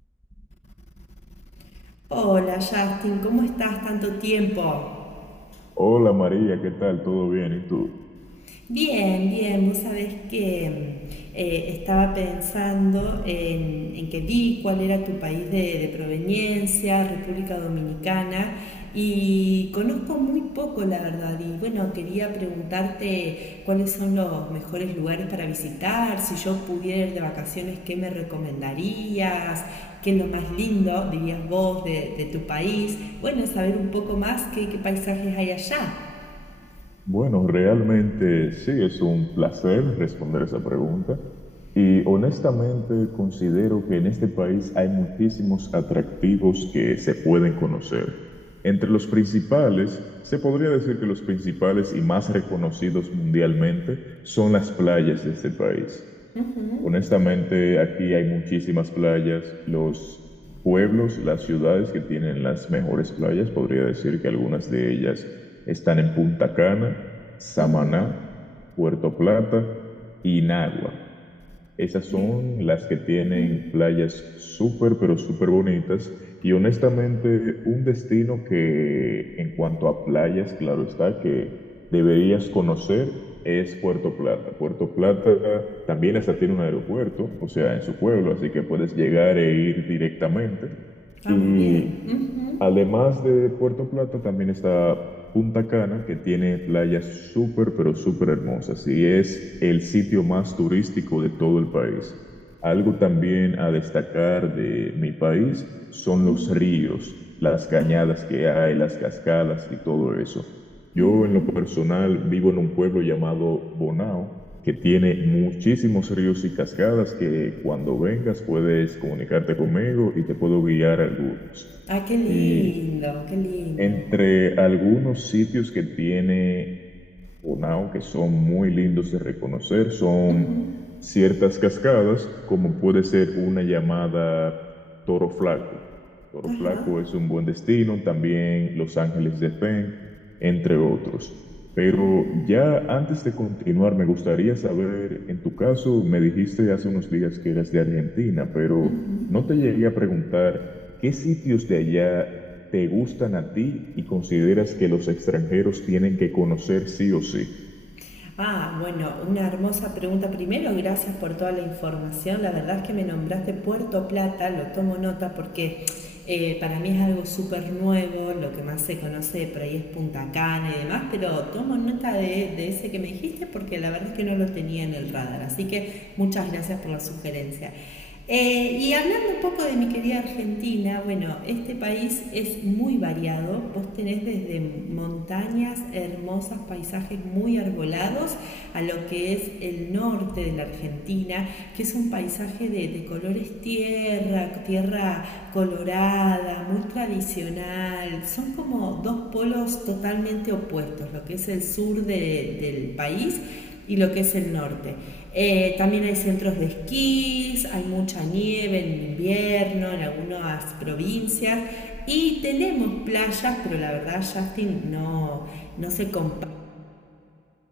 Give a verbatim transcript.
Hola Justin, ¿cómo estás? Tanto tiempo. Hola María, ¿qué tal? ¿Todo bien? ¿Y tú? Bien, bien, vos sabés que eh, estaba pensando en, en que vi cuál era tu país de, de proveniencia, República Dominicana, y conozco muy poco, la verdad, y bueno, quería preguntarte cuáles son los mejores lugares para visitar, si yo pudiera ir de vacaciones, ¿qué me recomendarías? ¿Qué es lo más lindo, dirías vos, de, de tu país? Bueno, saber un poco más qué, qué paisajes hay allá. Bueno, realmente sí, es un placer responder esa pregunta. Y honestamente considero que en este país hay muchísimos atractivos que se pueden conocer. Entre los principales, se podría decir que los principales y más reconocidos mundialmente son las playas de este país. Honestamente, aquí hay muchísimas playas. Los pueblos, las ciudades que tienen las mejores playas, podría decir que algunas de ellas están en Punta Cana, Samaná, Puerto Plata y Nagua. Esas son las que tienen playas súper, pero súper bonitas. Y honestamente, un destino que en cuanto a playas, claro está, que deberías conocer es Puerto Plata. Puerto Plata también hasta tiene un aeropuerto, o sea, en su pueblo, así que puedes llegar e ir directamente. Ah, muy bien. Y Ujú. además de Puerto Plata, también está Punta Cana, que tiene playas súper, pero súper hermosas y es el sitio más turístico de todo el país. Algo también a destacar de mi país son los ríos, las cañadas que hay, las cascadas y todo eso. Yo en lo personal vivo en un pueblo llamado Bonao, que tiene muchísimos ríos y cascadas que cuando vengas puedes comunicarte conmigo y te puedo guiar algunos. Ah, qué Y lindo, qué lindo. entre algunos sitios que tiene Bonao, que son muy lindos de reconocer, son ciertas cascadas, como puede ser una llamada Toro Flaco. Toro Flaco es un buen destino, también Los Ángeles de Pen, entre otros. Pero ya antes de continuar, me gustaría saber, en tu caso, me dijiste hace unos días que eras de Argentina, pero no te llegué a preguntar qué sitios de allá te gustan a ti y consideras que los extranjeros tienen que conocer sí o sí. Ah, bueno, una hermosa pregunta. Primero, gracias por toda la información. La verdad es que me nombraste Puerto Plata, lo tomo nota porque eh, para mí es algo súper nuevo, lo que más se conoce por ahí es Punta Cana y demás, pero tomo nota de, de ese que me dijiste porque la verdad es que no lo tenía en el radar. Así que muchas gracias por la sugerencia. Eh, y hablando un poco de mi querida Argentina, bueno, este país es muy variado. Vos tenés desde montañas hermosas, paisajes muy arbolados, a lo que es el norte de la Argentina, que es un paisaje de, de colores tierra, tierra colorada, muy tradicional. Son como dos polos totalmente opuestos, lo que es el sur de- del país y lo que es el norte. Eh, también hay centros de esquís, hay mucha nieve en invierno en algunas provincias y tenemos playas, pero la verdad, Justin, no, no se compara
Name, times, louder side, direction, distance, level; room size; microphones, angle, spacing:
voice 1, 2.1-5.0 8.5-36.1 56.3-57.0 67.6-68.1 72.2-72.3 73.3-73.7 91.2-92.7 106.2-106.7 107.8-108.0 110.9-111.6 121.9-124.1 130.3-130.8 136.4-137.0 141.9-142.5 148.8-149.4 158.0-216.4, left 1 dB, 35° left, 0.9 m, -26 dB
voice 2, 5.8-7.9 37.1-41.2 41.8-48.1 48.6-50.0 50.2-54.0 54.2-56.0 56.8-60.2 60.6-65.2 65.7-67.0 67.4-68.1 68.8-69.7 70.2-71.0 71.8-76.1 76.4-81.5 81.9-83.1 83.4-90.7 91.3-91.9 92.6-95.0 95.3-102.1 102.6-105.6 105.9-107.1 107.4-110.4 110.9-114.3 114.6-121.6 122.3-122.7 123.8-126.7 127.4-130.5 131.0-134.5 135.1-135.6 136.3-139.9 140.4-141.3 141.8-148.9 149.3-150.6 151.0-152.3 152.7-157.5, left 1 dB, 10° left, 0.5 m, -21 dB
29.5 x 22.5 x 7.6 m
head